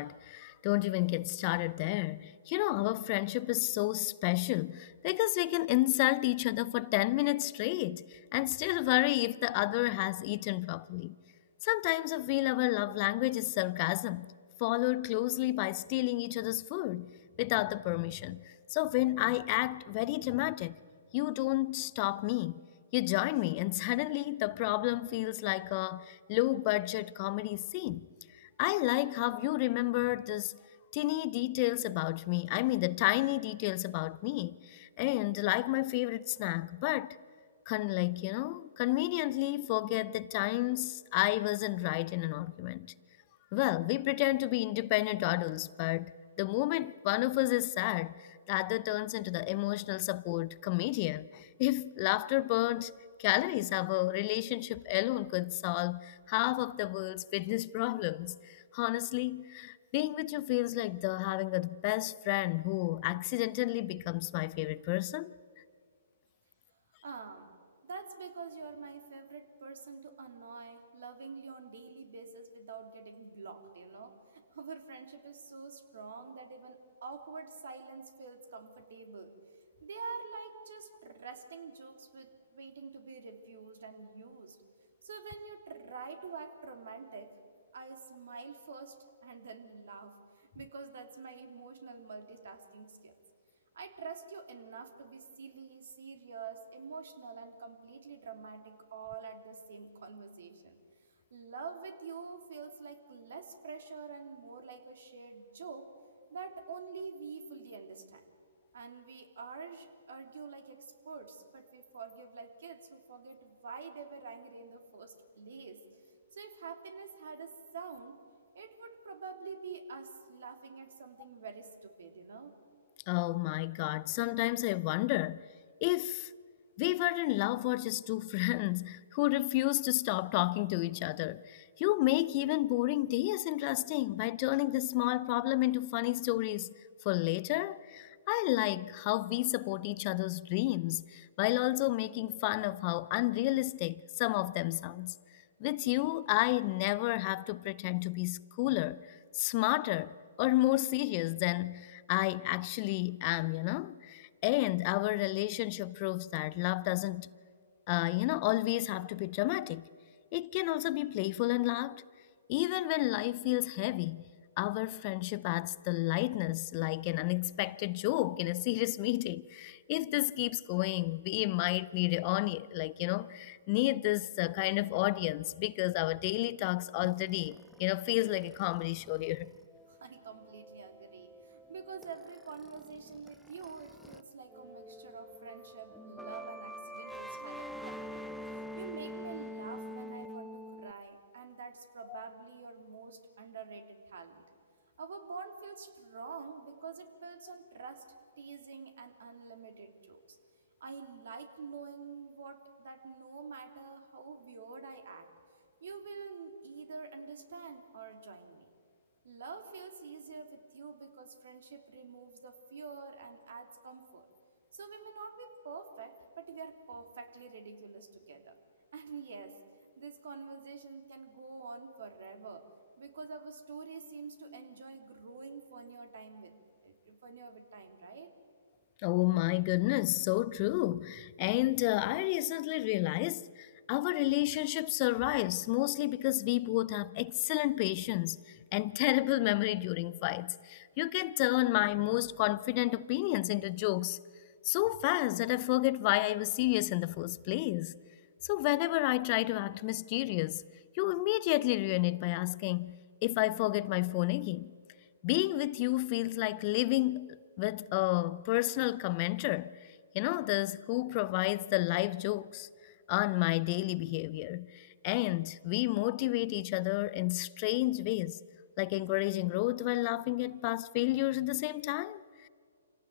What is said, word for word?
Don't even get started there. You know, our friendship is so special because we can insult each other for ten minutes straight and still worry if the other has eaten properly. Sometimes I feel our love language is sarcasm, followed closely by stealing each other's food without the permission. So when I act very dramatic, you don't stop me. You join me, and suddenly the problem feels like a low budget comedy scene. I like how you remember this tiny details about me. I mean, the tiny details about me, and like my favorite snack. But con like you know, conveniently forget the times I wasn't right in an argument. Well, we pretend to be independent adults, but the moment one of us is sad, the other turns into the emotional support comedian. If laughter burned calories, our relationship alone could solve half of the world's fitness problems. Honestly, being with you feels like the having a best friend who accidentally becomes my favorite person. Ah, that's because you're my favorite person to annoy lovingly on daily basis without getting blocked, you know. Our friendship is so strong that even awkward silence feels comfortable. They are like just resting jokes with waiting to be refused and used. So when you try to act romantic, I smile first and then laugh because that's my emotional multitasking skills. I trust you enough to be silly, serious, emotional, and completely dramatic all at the same conversation. Love with you feels like less pressure and more like a shared joke that only we fully understand. And we argue, argue like experts, but we forgive like kids who forget why they were angry in the first place. So, if happiness had a sound, it would probably be us laughing at something very stupid, you know? Oh my God, sometimes I wonder if we were in love or just two friends who refuse to stop talking to each other. You make even boring days interesting by turning the small problem into funny stories for later. I like how we support each other's dreams while also making fun of how unrealistic some of them sounds. With you, I never have to pretend to be cooler, smarter, or more serious than I actually am, you know. And our relationship proves that love doesn't, uh, you know, always have to be dramatic. It can also be playful and loud. Even when life feels heavy, our friendship adds the lightness like an unexpected joke in a serious meeting. If this keeps going, we might need a on like you know need this uh, kind of audience because our daily talks already you know feels like a comedy show here. I completely agree. Because every conversation with you, it feels like a mixture of friendship, love, and accidental stand-up comedy. You make me laugh when I want to cry, and that's probably your most underrated talent. Our bond feels strong because it builds on trust, teasing, and unlimited jokes. I like knowing what that no matter how weird I act, you will either understand or join me. Love feels easier with you because friendship removes the fear and adds comfort. So we may not be perfect, but we are perfectly ridiculous together. And yes, this conversation can go on forever because our story seems to enjoy growing funnier time with funnier with time, right? Oh my goodness, so true. And uh, I recently realized our relationship survives mostly because we both have excellent patience and terrible memory during fights. You can turn my most confident opinions into jokes so fast that I forget why I was serious in the first place. So, whenever I try to act mysterious, you immediately ruin it by asking if I forget my phone again. Being with you feels like living with a personal commenter, you know, this who provides the live jokes on my daily behavior. And we motivate each other in strange ways, like encouraging growth while laughing at past failures at the same time.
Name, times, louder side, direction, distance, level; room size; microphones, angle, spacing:
voice 1, 0.0-11.2 11.6-14.3 14.6-17.1 17.4-20.8 21.1-22.6 22.9-28.1 28.3-30.6 30.9-37.2 37.7-42.9 43.5-46.1 46.4-52.9 53.2-65.3 123.1-125.4 125.8-126.3 126.8-136.7 137.0-145.1 145.6-157.3 157.9-159.9 160.3-162.0 162.5-164.2 164.6-179.5 192.1-192.2 229.0-244.2 244.6-248.0 248.4-250.6 250.9-254.7 255.2-259.9 260.1-262.7 263.1-268.4 268.8-272.5, left 19 dB, 35° left, 0.5 m, -31 dB
voice 2, 67.0-67.5 67.8-79.3 79.8-84.6 85.0-87.3 87.7-89.0 89.2-93.1 93.7-100.8 101.3-105.9 106.3-108.2 108.7-118.2 118.5-122.5 179.9-194.4 195.0-198.0 198.4-200.4 200.8-205.3 205.8-208.7 209.2-214.3 214.7-218.6 218.9-219.6 220.0-222.6 223.0-226.5 226.8-228.3, right 5 dB, 65° right, 3.1 m, -46 dB
sound 1, 177.0-184.2 184.5-190.9, equal, ahead, 0.7 m, -47 dB
26.5 x 17.5 x 9.3 m
hypercardioid pair, 135°, 0 cm